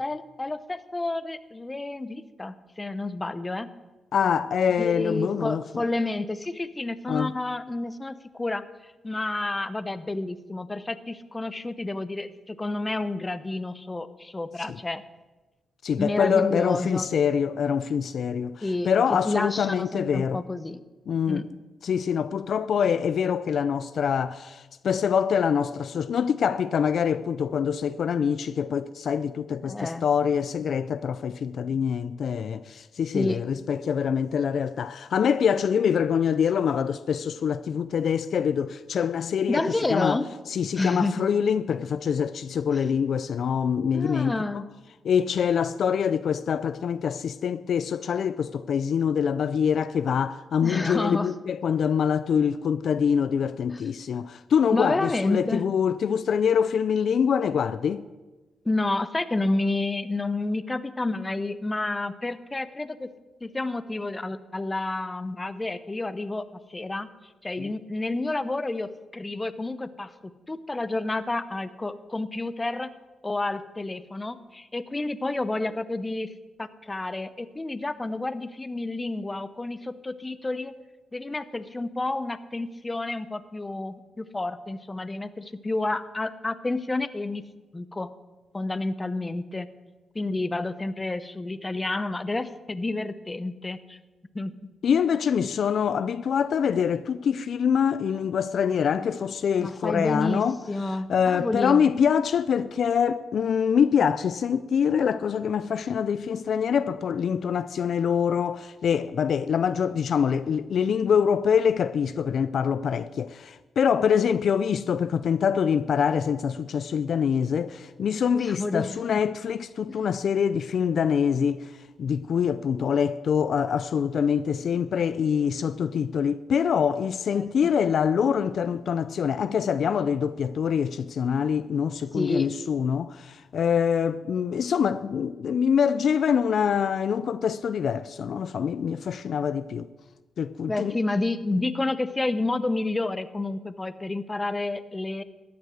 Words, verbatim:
È, è lo stesso re- regista, se non sbaglio, eh, Ah, eh, no, di boh, non lo Fo- so. Follemente. Sì, sì, sì, ne sono, Ah, ne sono sicura, ma vabbè, bellissimo. Perfetti sconosciuti, devo dire, secondo me è un gradino so- sopra, sì. cioè Sì, beh, quello era un film meraviglioso. serio, era un film serio, Sì, però che ti lasciano assolutamente sempre un po' vero. così. Mm, Mm. sì, sì, no, purtroppo è, è vero che la nostra, spesse volte la nostra, so- non ti capita magari appunto quando sei con amici che poi sai di tutte queste Eh, storie segrete, però fai finta di niente. e- sì, sì, le- sì. rispecchia veramente la realtà. A me piacciono, io mi vergogno a dirlo, ma vado spesso sulla T V tedesca e vedo, c'è una serie che si chiama, Davvero? sì, si chiama Frühling perché faccio esercizio con le lingue, se no mi dimentico Ah, e c'è la storia di questa praticamente assistente sociale di questo paesino della Baviera che va a mungere le no, mucche quando è ammalato il contadino, divertentissimo. Tu non ma guardi sulle veramente? T V, T V straniere o film in lingua, ne guardi? No, sai che non mi, non mi capita mai, ma perché credo che ci sia un motivo al- alla base, è che io arrivo a sera, cioè il- nel mio lavoro io scrivo e comunque passo tutta la giornata al co- computer o al telefono e quindi poi ho voglia proprio di staccare e quindi già quando guardi film in lingua o con i sottotitoli devi metterci un po' un'attenzione un po' più, più forte, insomma, devi metterci più a- a- attenzione e mi stanco fondamentalmente. Quindi vado sempre sull'italiano, ma deve essere divertente. Io invece mi sono abituata a vedere tutti i film in lingua straniera, anche fosse Ma il fai coreano, benissimo. eh, però mi Cavoli. piace perché mm, mi piace sentire la cosa che mi affascina dei film stranieri è proprio l'intonazione loro, le, vabbè, la maggior, diciamo, le, le- le lingue europee le capisco perché ne parlo parecchie. Però, per esempio, ho visto, perché ho tentato di imparare senza successo il danese, mi sono vista Cavoli. su Netflix tutta una serie di film danesi di cui appunto ho letto eh, assolutamente sempre i sottotitoli, però il Certo. sentire la loro intonazione, anche se abbiamo dei doppiatori eccezionali, non secondi a Sì, nessuno, eh, mh, insomma, mh, mi immergeva in, una- in un contesto diverso, non lo so, mi, mi affascinava di più. Per cui beh sì, tu, ma di- dicono che sia il modo migliore comunque poi per imparare le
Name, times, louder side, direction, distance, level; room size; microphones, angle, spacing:
voice 1, 0.0-3.7 4.8-15.0 16.0-17.1 18.6-20.8 21.3-21.4 29.7-30.1 33.1-33.4 39.5-40.3 40.8-41.1 42.7-42.8 43.9-44.7 50.6-51.3 53.7-53.8 54.7-55.7 58.6-63.1 63.4-66.4 66.7-67.1 67.4-70.1 70.5-72.9 73.2-76.3 76.6-80.7 81.1-87.4 87.7-88.1 88.5-89.7 90.1-94.0 94.3-94.5 99.6-101.8 118.4-119.2 119.9-120.0 127.3-127.4 132.1-132.5 140.7-145.2, left 2 dB, 20° left, 0.7 m, -30 dB
voice 2, 4.1-5.8 7.1-7.3 14.7-14.8 15.8-20.4 21.1-21.5 21.8-40.2 40.5-44.3 45.0-58.0 67.6-67.7 94.8-100.6 100.9-121.7 122.0-139.9 140.4-140.9, left 7 dB, 70° left, 0.4 m, -25 dB
13.0 x 9.5 x 6.3 m
cardioid pair, 80°, 0 cm